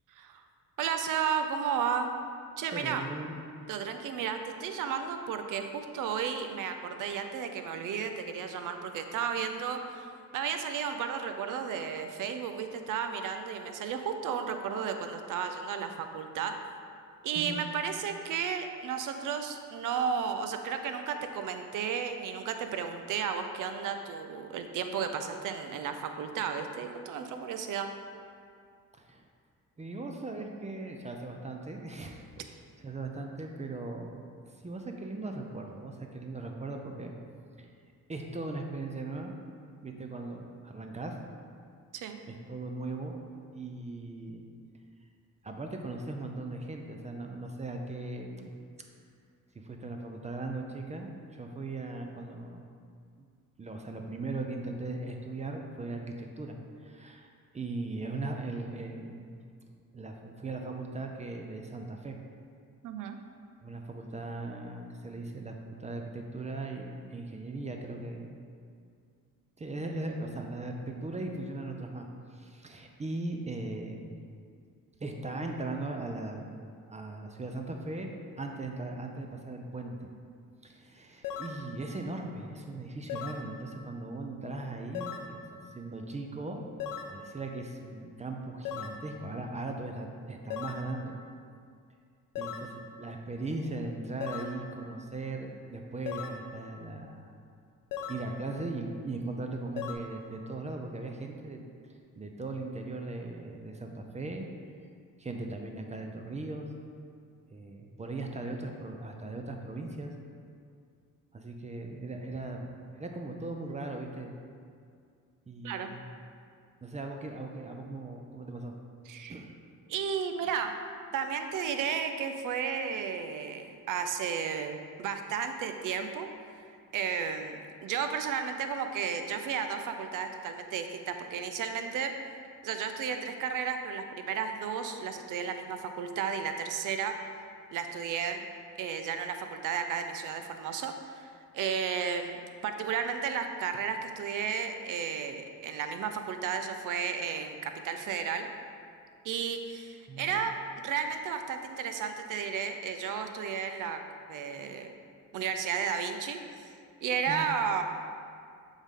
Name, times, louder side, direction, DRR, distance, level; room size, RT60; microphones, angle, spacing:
voice 1, 0.1-0.4 0.8-2.1 2.6-3.0 3.7-16.6 17.2-27.9 41.9-42.2 62.8-63.2 115.6-115.9 119.1-119.4 119.9-120.7 121.1-126.7 126.9-132.1 132.6-137.2 137.7-138.4 138.8-148.5 149.2-154.0 154.3-154.9 155.3-156.4 157.0-157.8, right 7 dB, 70° right, 7 dB, 0.6 m, -33 dB
voice 2, 2.7-3.4 17.3-17.7 29.0-29.2 29.8-34.2 34.6-37.1 37.6-37.7 38.1-39.3 39.8-41.2 42.3-43.2 43.5-44.5 45.4-48.6 49.6-52.6 53.2-53.3 53.6-57.3 57.5-59.4 59.9-62.2 63.6-68.4 69.6-72.1 72.3-74.3 75.0-76.5 76.9-78.1 78.4-80.1 80.6-85.4 85.7-86.6 87.1-91.2 92.4-97.4 98.1-104.5 105.2-106.7 107.5-110.1 111.3-114.3 115.5-116.1 116.8-118.7 119.3-119.5 150.1-150.4 157.3-157.5, right 2 dB, 20° right, 3 dB, 0.5 m, -38 dB
sound 1, 81.2-81.6 83.1-83.5 84.9-85.3 86.8-87.2 88.7-89.0 90.5-90.9 92.4-92.7 94.2-94.6 96.1-96.4 97.9-98.3 99.8-99.9, left 8 dB, 85° left, 0.6 m, -37 dB
7.0 x 3.7 x 3.7 m, 2.3 s
cardioid pair, 90°, 32 cm